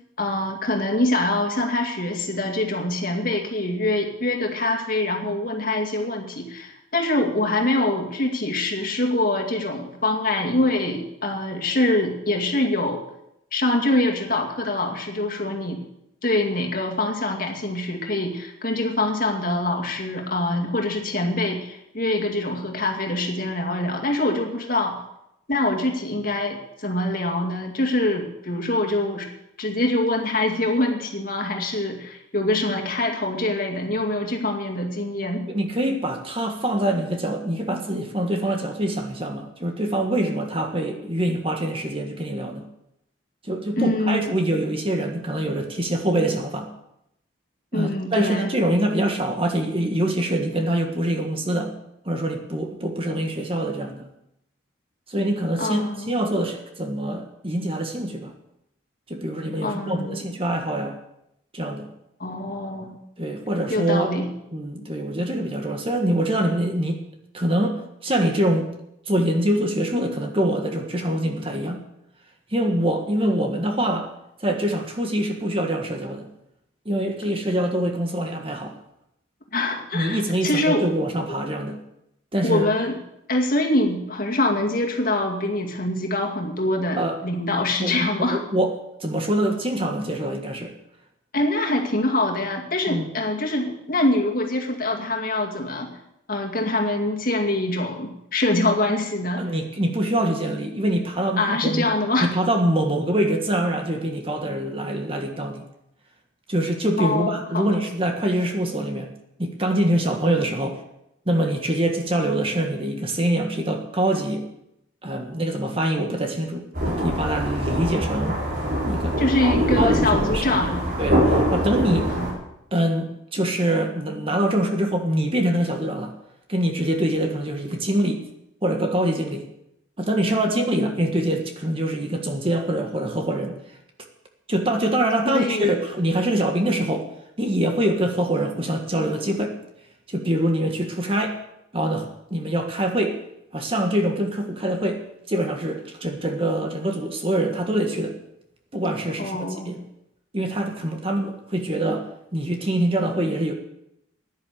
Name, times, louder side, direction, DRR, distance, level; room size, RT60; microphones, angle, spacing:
voice 1, 0.2-13.0 13.5-15.8 16.2-25.0 25.5-29.3 29.6-35.5 43.8-44.3 47.7-48.5 55.6-56.1 59.6-60.2 62.2-63.0 63.7-64.3 79.5-80.9 82.4-83.0 83.3-88.4 91.3-95.9 96.3-99.4 101.4-102.3 107.0-107.7 119.2-120.9 122.1-122.3 130.5-130.9 135.2-135.7 149.2-149.8, left 2 dB, 45° left, 1 dB, 2.3 m, -24 dB
voice 2, 35.5-42.6 43.4-46.7 47.7-51.7 52.0-54.1 55.1-58.3 59.1-60.9 61.5-61.9 63.2-64.1 64.5-67.0 67.3-68.7 69.1-71.8 72.5-74.1 74.4-76.3 76.8-78.8 79.9-81.8 82.3-82.6 87.0-87.2 87.8-88.0 88.3-88.7 89.0-90.7 92.9-93.2 99.4-101.9 102.2-105.6 106.5-109.1 109.4-110.8 111.3-114.4 115.0-118.4 118.9-120.6 121.0-122.1 122.7-126.1 126.5-128.2 128.6-129.4 130.0-133.5 134.5-137.1 137.4-139.6 140.1-141.4 141.7-143.2 143.5-145.0 145.3-148.1 148.7-149.3 149.6-149.8 150.3-152.1 152.3-153.5, right 1 dB, 30° right, 4 dB, 1.6 m, -24 dB
sound 1, 116.7-122.3, equal, 45° right, 4.8 m, -23 dB
15.5 x 10.5 x 6.8 m, 0.81 s
head